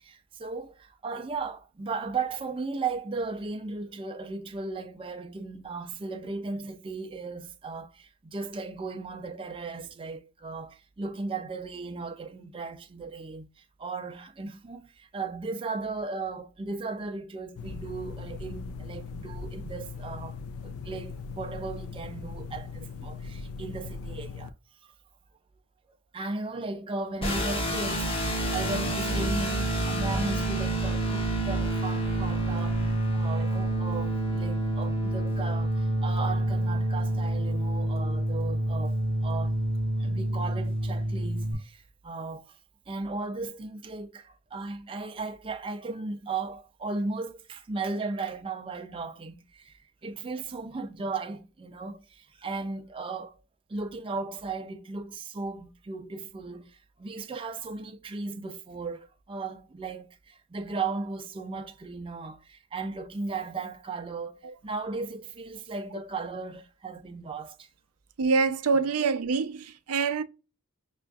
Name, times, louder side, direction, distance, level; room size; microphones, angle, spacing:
voice 1, 0.0-24.5 26.1-39.6 40.0-42.6 42.9-53.4 53.7-67.7, right 3 dB, 25° right, 0.4 m, -36 dB
sound 1, 17.6-24.5, left 4 dB, 75° left, 0.4 m, -39 dB
sound 2, 27.2-41.5, right 1 dB, 25° left, 0.9 m, -28 dB
voice 2, 68.2-70.2, right 4 dB, 80° right, 0.5 m, -25 dB
5.9 x 2.5 x 2.3 m
head